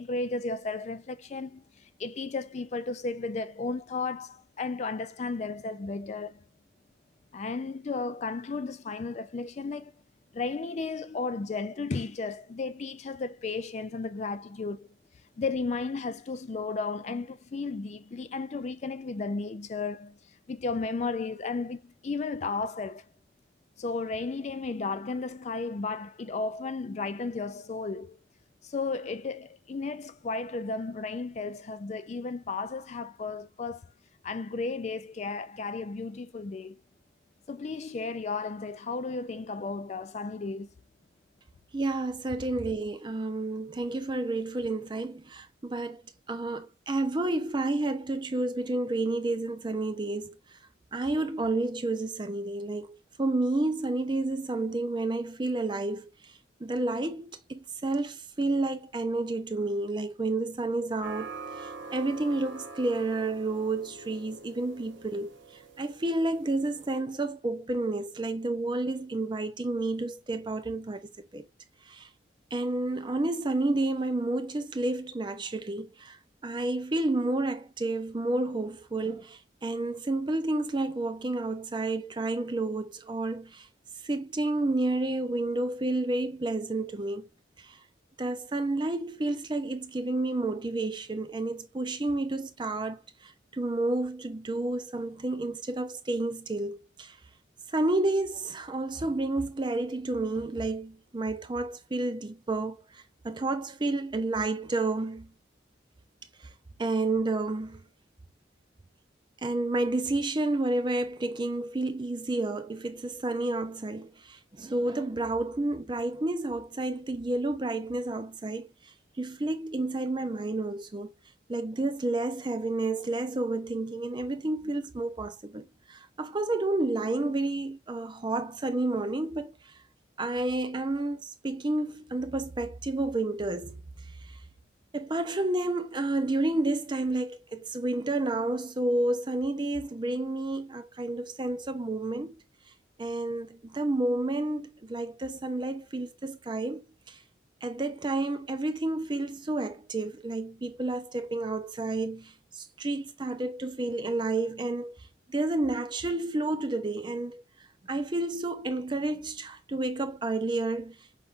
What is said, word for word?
encourages your self reflection. It teaches people to sit with their own thoughts and to understand themselves better. And to uh, conclude this final reflection, like rainy days or gentle teachers, they teach us the patience and the gratitude. They remind us to slow down and to feel deeply and to reconnect with the nature, with your memories, and with even with ourselves. So rainy day may darken the sky, but it often brightens your soul. So it in its quiet rhythm, rain tells us that even passes have purpose and grey days ca- carry a beautiful day. So please share your insights. How do you think about uh, sunny days? Yeah, certainly. Um, thank you for a grateful insight. But uh, ever, if I had to choose between rainy days and sunny days, I would always choose a sunny day. Like for me, sunny days is something when I feel alive. The light itself feel like energy to me. Like when the sun is out, everything looks clearer, roads, trees, even people. I feel like there's a sense of openness, like the world is inviting me to step out and participate. And on a sunny day, my mood just lifts naturally. I feel more active, more hopeful, and simple things like walking outside, trying clothes, or sitting near a window feel very pleasant to me. The sunlight feels like it's giving me motivation and it's pushing me to start, to move, to do something instead of staying still. Sunny days also brings clarity to me, like my thoughts feel deeper, my thoughts feel lighter, and um, and my decision, whatever I'm taking, feel easier if it's a sunny outside. So the brown brightness outside, the yellow brightness outside, reflect inside my mind also. Like there's less heaviness, less overthinking, and everything feels more possible. Of course, I don't lying very uh, hot sunny morning, but I am speaking f- on the perspective of winters. Apart from them, uh, during this time, like it's winter now, so sunny days bring me a kind of sense of movement. And the moment, like the sunlight fills the sky, at that time, everything feels so active. Like people are stepping outside, streets started to feel alive, and there's a natural flow to the day. And I feel so encouraged to wake up earlier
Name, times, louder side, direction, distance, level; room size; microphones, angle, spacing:
voice 1, 0.0-6.4 7.3-9.9 10.3-14.9 15.4-20.2 20.5-23.0 23.8-28.2 28.6-33.9 34.2-36.8 37.5-40.7, left 4 dB, 40° left, 0.3 m, -34 dB
voice 2, 41.7-46.0 46.3-50.4 50.9-56.3 56.6-65.3 65.8-71.4 71.9-72.1 72.5-76.2 76.4-83.7 84.0-87.3 87.6-87.8 88.2-97.2 97.7-105.3 106.4-106.5 106.8-107.8 109.4-118.7 119.2-121.1 121.5-129.7 130.2-133.8 134.3-134.4 134.9-142.4 143.0-147.2 147.6-154.9 155.3-157.4 157.9-161.0, right 2 dB, 25° right, 0.6 m, -30 dB
sound 1, 61.0-67.0, right 3 dB, 90° right, 0.7 m, -45 dB
5.6 x 3.5 x 2.5 m
head